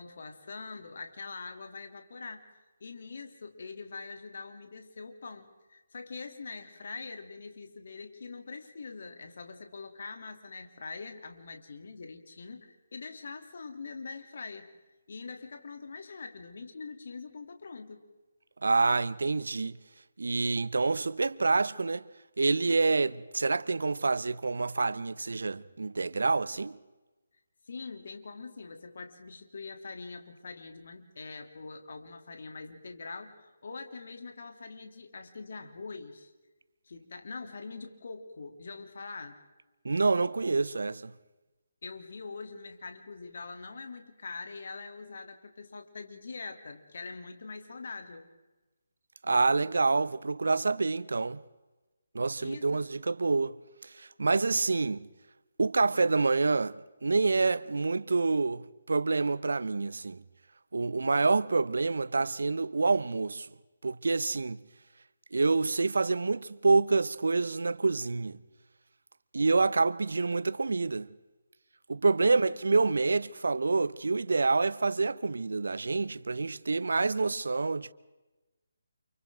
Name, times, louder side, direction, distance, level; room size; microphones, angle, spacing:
voice 1, 0.0-2.4 2.8-14.7 15.1-18.0 27.6-36.3 36.8-39.4 41.8-48.3 52.4-52.8 72.2-72.6, left 4 dB, 55° left, 3.0 m, -43 dB
voice 2, 18.6-19.8 20.2-22.1 22.4-26.8 39.8-41.1 49.2-51.4 52.1-53.6 53.8-55.1 55.6-60.2 60.7-63.5 63.8-64.6 65.3-68.4 69.3-71.1 71.9-77.9, right 3 dB, 70° right, 0.8 m, -27 dB
29.5 x 29.0 x 3.8 m
figure-of-eight pair, 150°, 0 cm